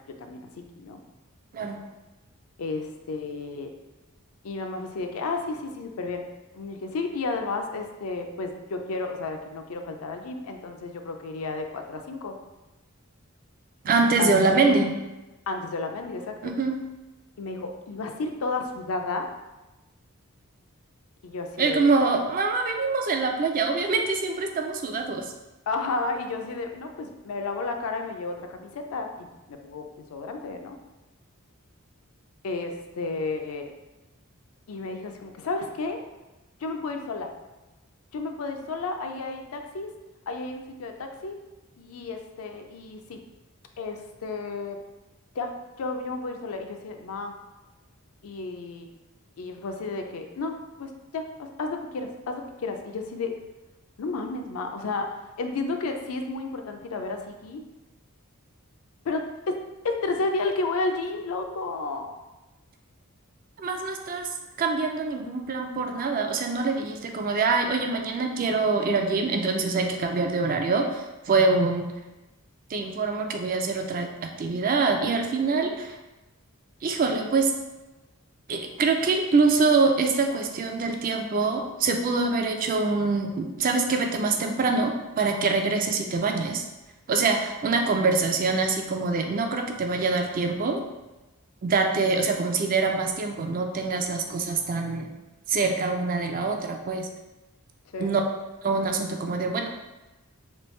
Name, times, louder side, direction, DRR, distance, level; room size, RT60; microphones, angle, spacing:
voice 1, 0.2-1.0 2.6-3.7 4.4-6.2 6.5-12.3 14.2-14.8 15.5-16.5 17.4-19.3 21.2-21.9 25.7-30.8 32.4-33.7 34.7-36.0 36.6-37.3 38.1-39.9 40.3-41.4 41.8-43.2 43.8-44.8 45.4-45.5 45.8-47.3 48.2-48.9 49.4-53.3 54.0-55.1 55.4-57.6 59.0-59.6 59.8-62.1 75.3-75.8 94.3-94.4 97.9-98.1, left 3 dB, 75° left, 4 dB, 0.4 m, -32 dB
voice 2, 13.8-14.9 16.4-16.8 21.6-25.2 63.6-64.3 64.6-71.9 72.7-74.1 74.4-76.0 76.8-77.5 78.5-86.6 87.1-90.8 91.6-95.1 95.5-97.1 98.0-98.2 98.6-99.7, right 4 dB, 40° right, 4 dB, 0.3 m, -24 dB
3.2 x 2.9 x 3.1 m, 1.1 s
head